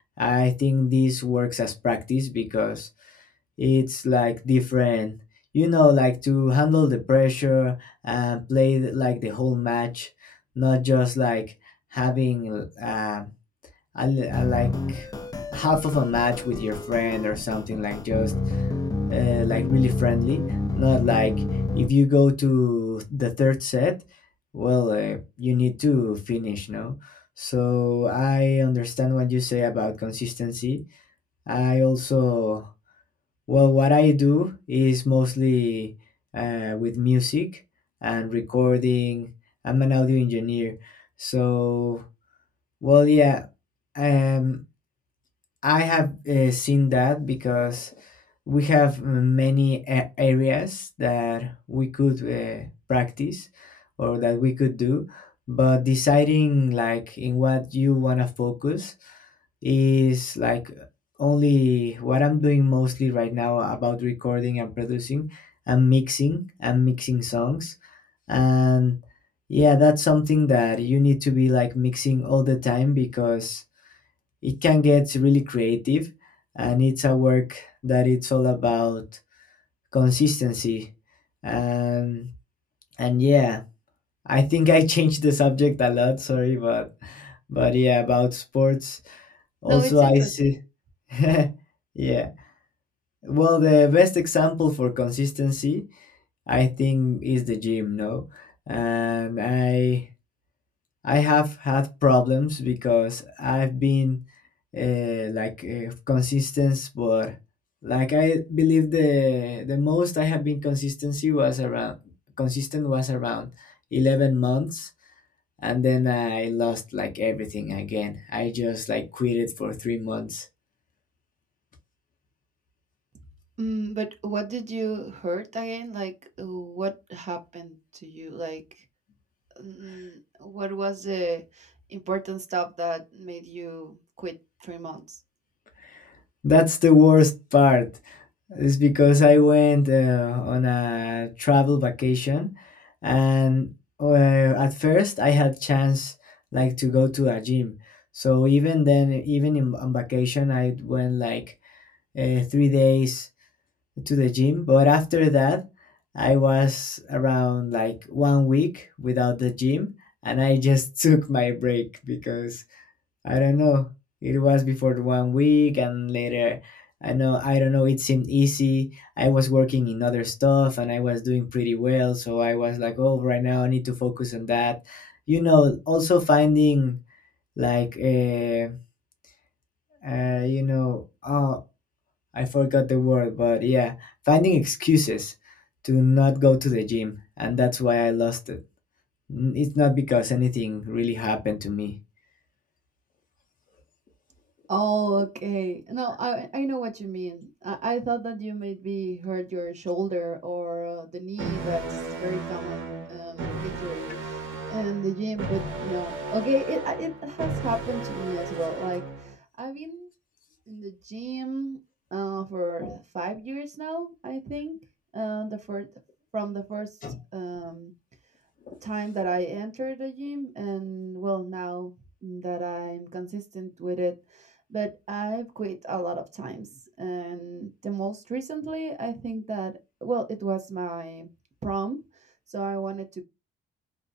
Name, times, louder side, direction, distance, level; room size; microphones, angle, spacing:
voice 1, 0.2-2.9 3.6-5.1 5.5-11.4 11.9-13.3 13.9-15.1 15.5-18.7 19.1-20.4 20.7-21.3 21.7-24.0 24.5-30.8 31.5-32.7 33.5-35.9 36.3-37.5 38.0-39.3 39.6-40.9 41.2-42.0 42.8-43.4 43.9-44.6 45.6-47.9 48.5-59.2 59.6-60.8 61.2-67.7 68.3-69.0 69.5-73.6 74.4-76.1 76.6-79.0 79.9-80.9 81.4-82.3 83.0-83.6 84.3-89.3 89.6-90.5 91.1-91.5 92.0-92.3 93.2-95.8 96.5-100.0 101.0-104.2 104.7-107.3 107.8-111.9 112.4-114.9 115.6-120.5 129.9-130.0 135.8-136.0 136.4-138.2 138.5-142.7 143.0-143.7 144.0-147.7 148.1-151.4 152.1-153.3 154.1-155.6 156.1-159.9 160.2-162.8 163.2-163.9 164.2-177.0 177.6-178.8 180.0-181.6 182.3-185.3 185.8-188.6 189.3-192.0 212.8-212.9 217.0-217.1, left 5 dB, 45° left, 0.7 m, -22 dB
sound 1, 14.3-21.9, left 3 dB, 20° left, 0.3 m, -28 dB
voice 2, 89.7-90.5 123.6-128.8 129.6-134.3 134.6-135.2 194.7-204.4 204.7-210.1 210.7-211.8 212.1-214.8 215.1-215.9 216.3-217.0 217.3-217.9 218.8-221.9 222.2-226.7 227.0-231.3 231.6-232.0 232.5-233.2, right 3 dB, 35° right, 0.6 m, -31 dB
sound 2, 201.4-209.3, right 3 dB, 75° right, 1.0 m, -34 dB
2.5 x 2.1 x 2.5 m
cardioid pair, 90°, 20 cm